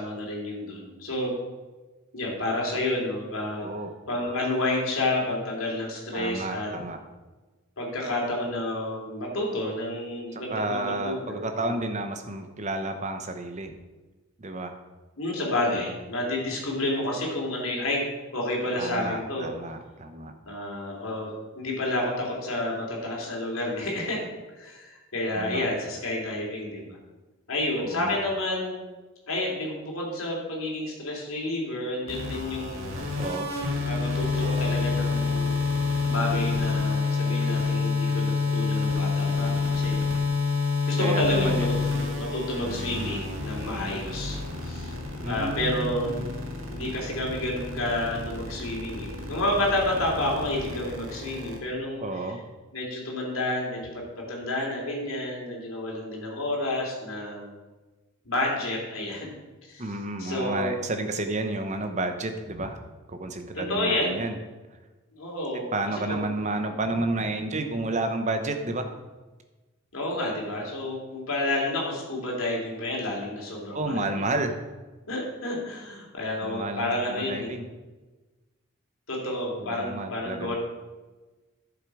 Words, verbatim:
kasama na rin yun dun. So, yan para sa'yo 'no, pa Oo, pang-unwind siya, pangtanggal ng stress tama, at tama. pagkakataon na matuto ng Tsaka iba't ibang natutunan. pagkakataon din na mas makilala pa ang sarili, 'di ba? Hmm, sabagay madidiskubre mo kasi kung ano yung, "Ay, okey pala Tama, sa'kin 'to, tama, tama. ah, oh, hindi pala ako takot sa matataas na lugar, ganyan." Kaya Tama, ayan, sa skydiving, 'di ba? Ayun, oo nga. sa'kin naman, ayan bu bukod sa pagiging stress reliever, andiyan din yung, Oo, ah, matuto ka talaga ng bagay na sabihin nating hindi ko natutunan nung bata pa ako kasi gusto ko kaya talaga naman 'yun. matuto matuto mag-swimming ng maayos. Ah, Mm, pero hindi kasi kami gano'n ka-ano mag-swimming, eh. Nung mga bata-bata pa ako mahilig kami mag-swimming, pero nung oo, medyo tumanda, medyo pat patanda na ganyan, medyo nawalan din ng oras, ng budget, ayan. mm. Oo nga, So, isa din kasi diyan yung ano, budget, 'di ba? Kokonsidera din totoo natin 'yan, 'yan. Kasi oo. paano Kasi ka 'pag naman maano paano mo ma-e-enjoy kung wala kang budget, 'di ba? oo nga, 'di ba? So, kung pa lalo na kung scuba diving pa 'yan, lalo na sobrang Oo, mahal niyan. mahal-mahal, Kaya nga mag mahal-mahal ang parang ano scuba 'yun, eh, diving, totoo, sobrang parang mahal parang talaga. goal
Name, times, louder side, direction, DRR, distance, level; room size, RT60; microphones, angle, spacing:
voice 1, 0.0-1.4 2.1-3.7 4.1-6.7 7.8-11.4 11.6-11.7 15.2-18.0 18.3-19.5 20.5-24.2 24.6-27.0 27.5-28.8 29.3-33.0 33.8-35.5 36.1-40.0 40.8-44.9 45.2-46.3 46.7-52.0 52.7-53.9 54.2-57.6 58.2-59.3 59.7-59.9 60.2-60.7 63.5-64.2 65.1-66.2 69.9-74.3 75.1-77.5 79.1-80.6, left 1 dB, 65° left, -2 dB, 3.1 m, -30 dB
voice 2, 3.6-3.9 6.1-7.0 10.3-13.7 14.4-14.8 18.8-20.3 25.3-25.7 27.8-28.2 33.2-33.5 41.0-41.7 45.2-46.3 52.0-52.4 59.8-62.8 63.1-64.4 65.7-68.9 73.7-74.6 76.4-77.7 79.6-80.5, right 2 dB, 30° right, 7 dB, 0.9 m, -31 dB
sound 1, 32.1-51.6, left 4 dB, 65° right, 1.9 m, -28 dB
10.5 x 7.3 x 4.8 m, 1.2 s
head